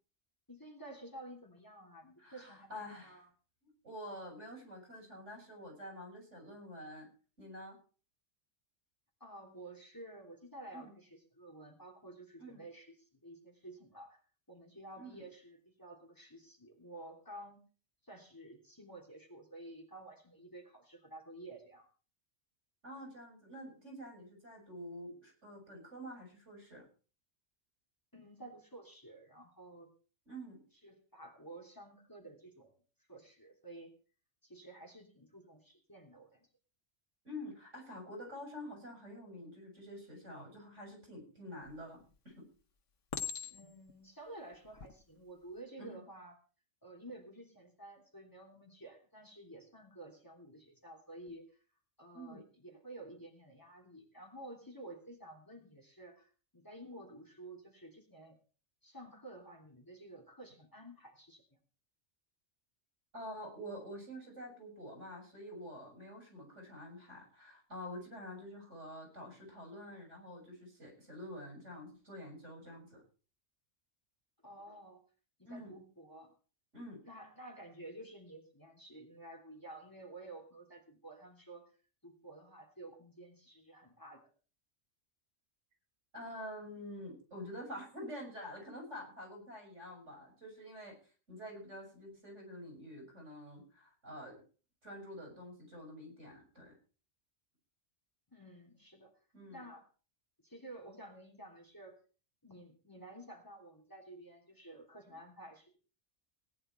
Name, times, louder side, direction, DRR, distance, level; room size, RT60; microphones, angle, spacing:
voice 1, 0.5-2.7 3.0-3.3 9.2-14.2 14.5-17.6 18.0-21.9 28.1-29.9 30.8-32.7 33.1-33.9 34.4-36.5 43.4-46.4 46.8-51.4 52.0-58.4 58.8-61.4 74.4-75.0 75.4-76.3 77.0-81.7 82.0-84.3 98.3-99.1 99.5-99.8 100.4-102.0 102.4-105.8, right 1 dB, 15° left, 1 dB, 3.3 m, -52 dB
voice 2, 2.2-3.2 3.6-7.1 7.4-7.8 10.7-11.0 12.4-12.6 15.0-15.2 22.8-26.9 30.3-30.6 37.2-42.5 45.8-46.0 52.1-52.4 63.1-73.0 75.4-75.7 76.7-77.0 86.1-91.0 91.3-94.3 94.8-96.8 99.3-99.6, equal, 85° right, 1 dB, 6.5 m, -48 dB
Chink clink, 41.6-42.1 43.1-43.9 44.6-44.9, left 7 dB, 90° left, 1.6 m, -41 dB
18.0 x 9.9 x 4.5 m, 0.38 s
omnidirectional pair, 1.2 m